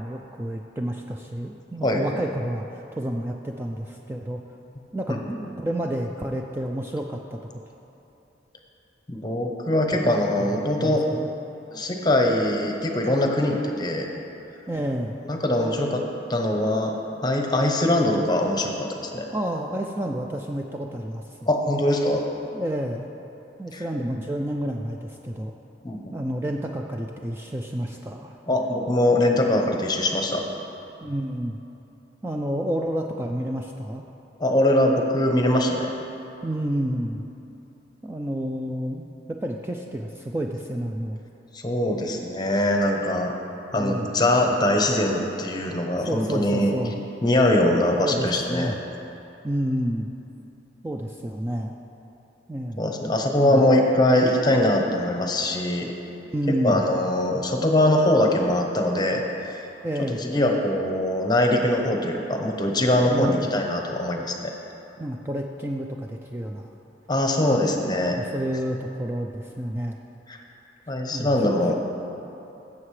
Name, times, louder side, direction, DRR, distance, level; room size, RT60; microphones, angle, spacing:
voice 1, 0.0-4.4 4.9-7.4 10.4-11.3 14.7-15.1 19.3-21.5 22.5-23.1 23.6-25.5 26.1-28.6 31.0-31.6 32.2-34.0 36.4-37.2 38.0-41.2 43.7-44.2 46.1-47.0 47.9-48.8 49.4-50.1 50.8-51.7 52.5-52.9 53.4-53.6 56.3-56.8 59.8-60.2 63.1-63.5 65.0-66.8 67.6-70.0 71.1-71.7, right 1 dB, 15° right, 1 dB, 0.3 m, -30 dB
voice 2, 9.1-11.1 11.7-14.1 15.2-16.0 16.3-17.0 17.2-19.3 21.5-22.2 23.7-23.8 25.8-26.2 28.5-30.4 34.4-35.9 41.5-43.3 43.7-46.7 47.2-48.7 52.8-55.9 56.5-59.7 60.2-64.5 67.1-68.2 70.3-70.4 70.9-71.7, left 1 dB, 25° left, 2 dB, 0.8 m, -22 dB
15.5 x 7.4 x 3.2 m, 2.9 s
head